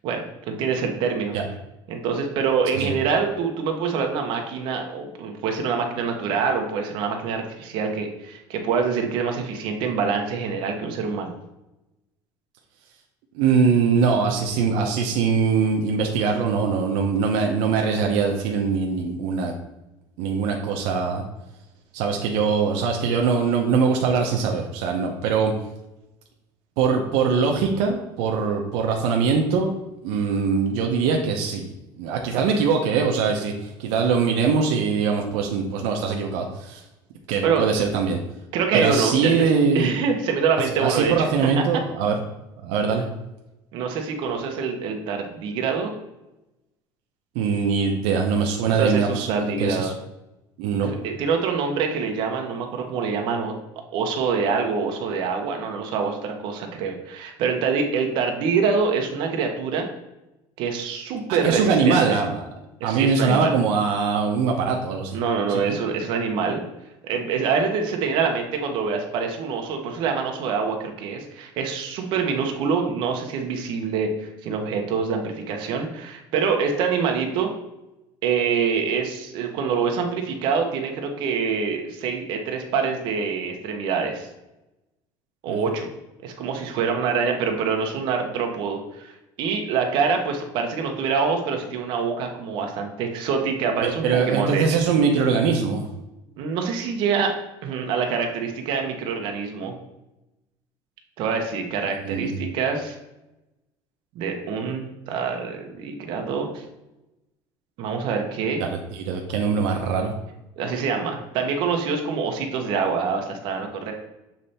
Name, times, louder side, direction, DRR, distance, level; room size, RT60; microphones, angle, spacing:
voice 1, 0.0-1.3 1.9-11.4 37.4-37.7 38.5-39.4 39.7-41.3 43.7-45.9 48.7-49.9 50.8-53.5 53.9-59.9 60.6-62.2 62.8-63.6 65.1-66.6 67.0-77.5 78.2-84.3 85.4-85.9 86.2-94.6 96.4-97.3 97.6-99.7 101.2-103.0 104.1-106.6 107.8-108.6 110.6-113.9, right 5 dB, 60° right, 3 dB, 1.0 m, -25 dB
voice 2, 13.3-19.5 20.2-21.2 21.9-25.5 26.8-29.7 30.0-31.7 32.0-36.8 37.3-38.2 38.7-40.0 40.8-42.1 42.6-43.1 47.3-49.9 50.6-50.9 61.3-62.4 62.8-65.2 65.5-65.8 85.5-85.7 93.8-95.9 102.0-102.4 108.6-110.1, right 5 dB, 85° right, 2 dB, 0.7 m, -22 dB
7.2 x 3.3 x 4.1 m, 0.95 s
cardioid pair, 160°, 9 cm